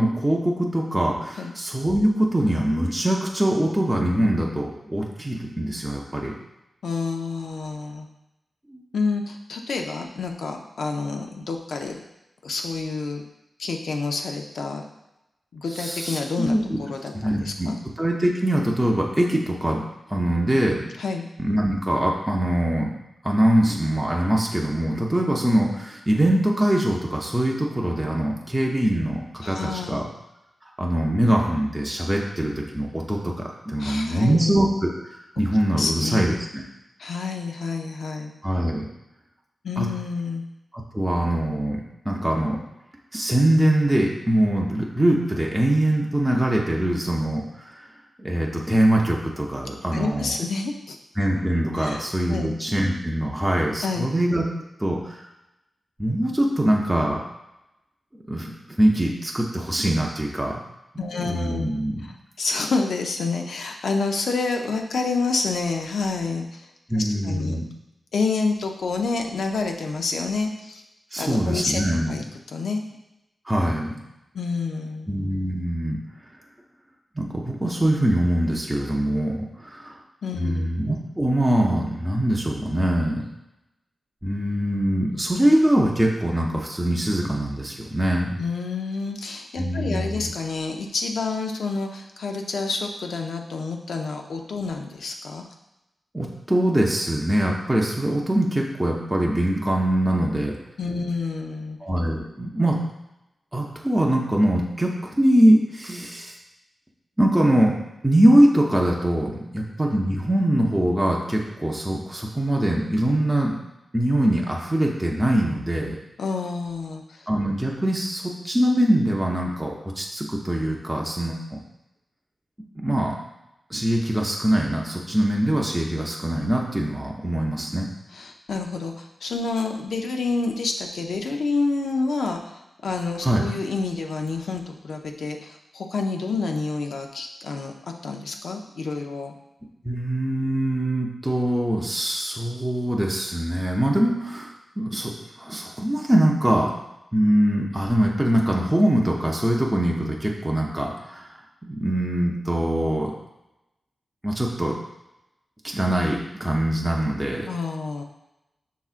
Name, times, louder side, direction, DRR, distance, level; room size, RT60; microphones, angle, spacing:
voice 1, 0.0-6.3 8.7-8.8 15.7-16.8 17.1-17.7 18.0-19.8 20.1-20.9 21.4-22.9 23.2-30.0 30.8-36.6 38.4-38.9 39.8-39.9 40.7-42.6 43.1-47.7 48.2-50.4 51.2-54.4 54.8-55.2 56.0-57.2 58.3-58.5 58.8-60.6 60.9-62.1 66.9-67.6 71.1-72.2 73.5-73.9 75.1-76.0 77.2-80.0 80.3-83.2 84.2-88.4 89.6-90.3 96.1-100.5 101.8-102.8 103.5-106.3 107.2-107.7 108.0-113.6 113.9-116.0 117.3-121.6 122.8-123.2 123.7-127.9 133.2-133.5 139.8-144.5 144.8-146.7 147.1-151.3 151.6-153.1 154.2-154.8 155.7-157.5, right 1 dB, 10° right, -2 dB, 0.6 m, -23 dB
voice 2, 6.8-8.1 8.9-12.0 12.4-13.2 13.6-14.8 15.5-16.6 16.9-17.7 21.0-21.3 29.4-30.1 33.8-34.6 35.8-36.4 37.0-38.3 39.6-40.4 49.9-51.0 51.8-52.0 52.3-52.5 53.8-54.1 61.0-61.8 62.4-66.7 66.9-67.6 68.1-70.8 71.2-71.8 72.1-72.8 74.3-75.1 80.2-80.8 88.4-95.4 100.8-101.8 116.2-117.0 128.1-132.4 132.8-137.7 138.0-139.3 157.5-158.0, left 4 dB, 90° left, 3 dB, 0.5 m, -28 dB
5.7 x 3.6 x 2.4 m, 0.92 s
wide cardioid pair, 110°, 0 cm